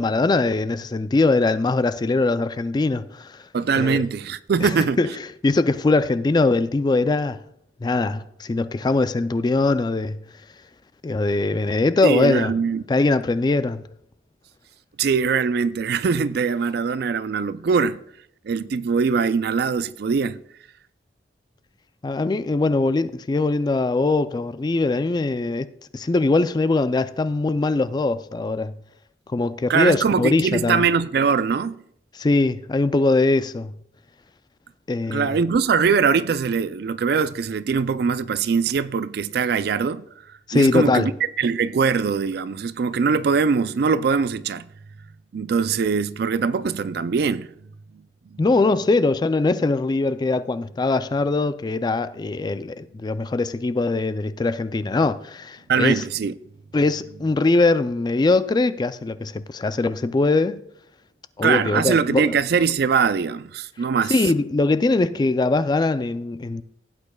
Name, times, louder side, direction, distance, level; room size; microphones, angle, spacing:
voice 1, 0.0-3.5 3.7-4.0 4.6-4.7 5.0-7.4 7.8-10.2 11.0-12.5 12.9-13.8 22.0-28.7 29.3-30.9 32.1-33.7 34.9-35.4 40.5-41.1 48.4-56.0 56.7-60.6 61.4-62.4 64.1-66.6, left 3 dB, 25° left, 0.3 m, -21 dB
voice 2, 3.5-5.0 12.0-12.8 15.0-18.0 18.4-20.4 29.7-31.8 35.1-40.0 40.5-41.1 41.4-44.7 45.3-47.5 55.7-56.3 61.4-64.1, right 5 dB, 60° right, 0.4 m, -22 dB
16.5 x 8.5 x 2.3 m
head